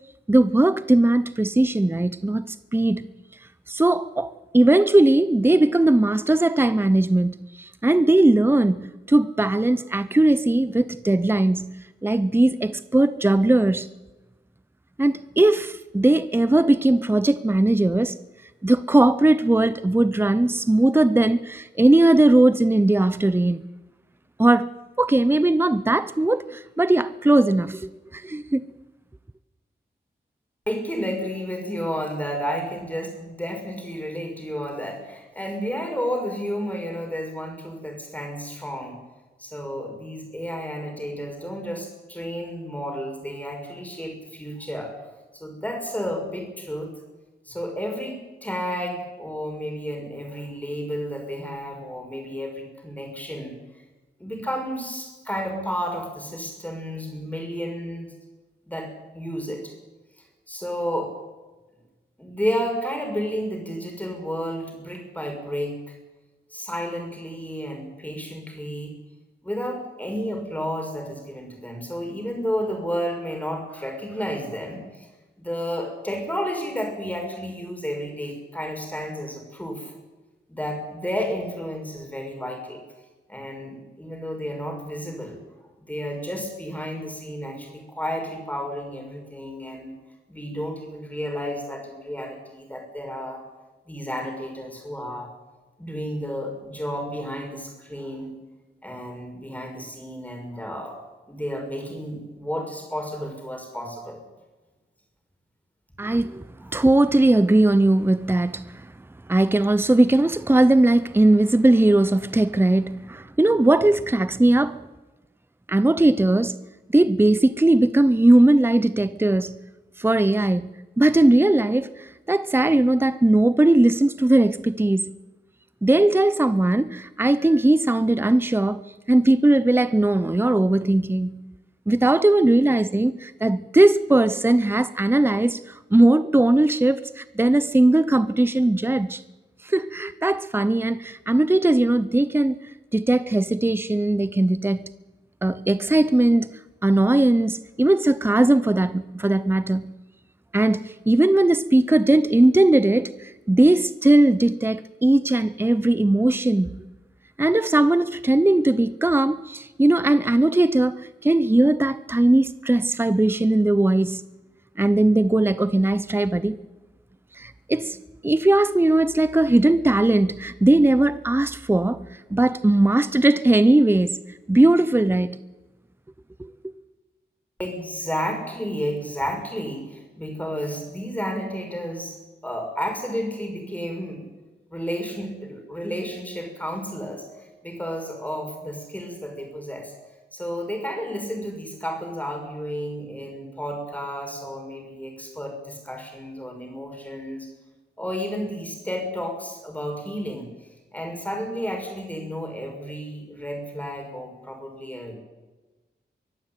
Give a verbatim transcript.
The work demand precision, right, not speed. So eventually they become the masters at time management, and they learn to balance accuracy with deadlines like these expert jugglers. And if they ever became project managers, the corporate world would run smoother than any other roads in India after rain. Or, okay, maybe not that smooth, but yeah, close enough. I can agree with you on that. I can just definitely relate to you on that. And behind all the humor, you know, there's one truth that stands strong. So these A I annotators don't just train models, they actually shape the future. So that's a big truth. So every tag, or maybe an every label that they have, or maybe every connection becomes kind of part of the systems, millions that use it. So they are kind of building the digital world brick by brick, silently and patiently, without any applause that is given to them. So even though the world may not recognize them, the technology that we actually use every day kind of stands as a proof that their influence is very vital. And even though they are not visible, they are just behind the scene, actually quietly powering everything. And we don't even realize that in reality that there are these annotators who are doing the job behind the screen and behind the scene, and uh, they are making what is possible to us possible. I totally agree on you with that. I can also we can also call them like invisible heroes of tech, right? You know what else cracks me up? Annotators, they basically become human lie detectors for A I. But in real life, that's sad, you know, that nobody listens to their expertise. They'll tell someone, I think he sounded unsure, and people will be like, no, no, you're overthinking. Without even realizing that this person has analyzed more tonal shifts than a single competition judge. That's funny. And annotators, you know, they can detect hesitation, they can detect uh, excitement, annoyance, even sarcasm for that for that matter. And even when the speaker didn't intended it, they still detect each and every emotion. And if someone is pretending to be calm, you know, an annotator can hear that tiny stress vibration in their voice. And then they go like, okay, nice try, buddy. It's, if you ask me, you know, it's like a hidden talent they never asked for, but mastered it anyways. Beautiful, right? Exactly, exactly. Because these annotators uh, accidentally became relation relationship counselors because of the skills that they possess. So they kind of listen to these couples arguing in podcasts, or maybe expert discussions on emotions, or even these TED talks about healing. And suddenly, actually, they know every red flag, or probably a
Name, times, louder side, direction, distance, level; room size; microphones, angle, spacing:
voice 1, 0.3-3.1 3.7-13.9 15.0-18.1 18.6-23.7 24.4-24.7 25.0-28.7 106.0-106.4 106.7-108.6 109.3-114.8 115.7-116.6 116.9-119.6 120.0-120.7 121.0-121.9 122.3-125.1 125.8-128.8 129.1-131.5 131.9-135.6 135.9-139.2 139.6-142.6 142.9-144.9 145.4-146.5 146.8-149.9 150.5-156.8 157.4-161.0 161.2-164.2 164.8-166.6 167.4-168.0 168.2-172.0 172.3-174.2 174.5-175.4 176.4-176.5, right 2 dB, 10° right, 0.7 m, -19 dB
voice 2, 30.7-39.0 39.4-44.9 45.3-46.9 47.4-53.5 54.2-58.1 58.7-59.7 60.5-61.1 62.2-66.0 66.5-68.9 69.4-75.1 75.4-79.9 80.5-82.8 83.3-85.4 85.8-89.9 90.3-93.4 93.9-95.3 95.8-98.3 98.8-101.0 101.3-104.2 106.6-106.8 177.6-182.1 182.4-184.3 184.7-187.2 187.6-189.9 190.3-197.5 198.0-200.5 200.9-205.1, equal, 10° left, 6.3 m, -31 dB
23.5 x 14.5 x 9.1 m
wide cardioid pair, 115°, 18 cm